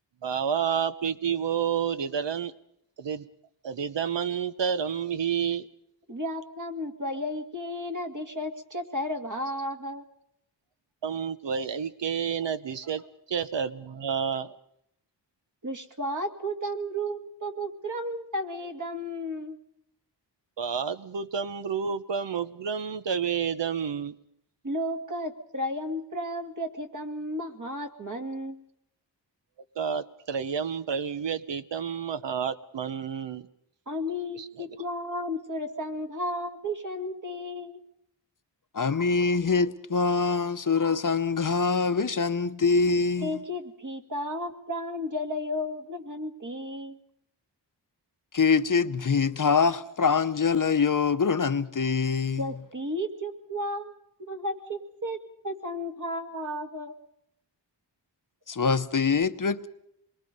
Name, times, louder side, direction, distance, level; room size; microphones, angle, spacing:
voice 1, 0.2-2.5 3.0-3.3 3.6-5.7 11.0-13.0 13.3-14.6 20.6-24.1 29.8-33.5 34.3-34.5, right 7 dB, 70° right, 0.9 m, -30 dB
voice 2, 6.1-10.0 15.6-19.6 24.6-28.6 33.9-37.8 43.2-47.0 52.4-53.9 54.2-55.2 55.4-56.9, equal, 40° right, 2.3 m, -33 dB
voice 3, 38.7-43.4 48.3-52.4 58.5-59.7, left 5 dB, 45° left, 0.9 m, -24 dB
26.5 x 22.0 x 5.4 m
wide cardioid pair, 75°, 44 cm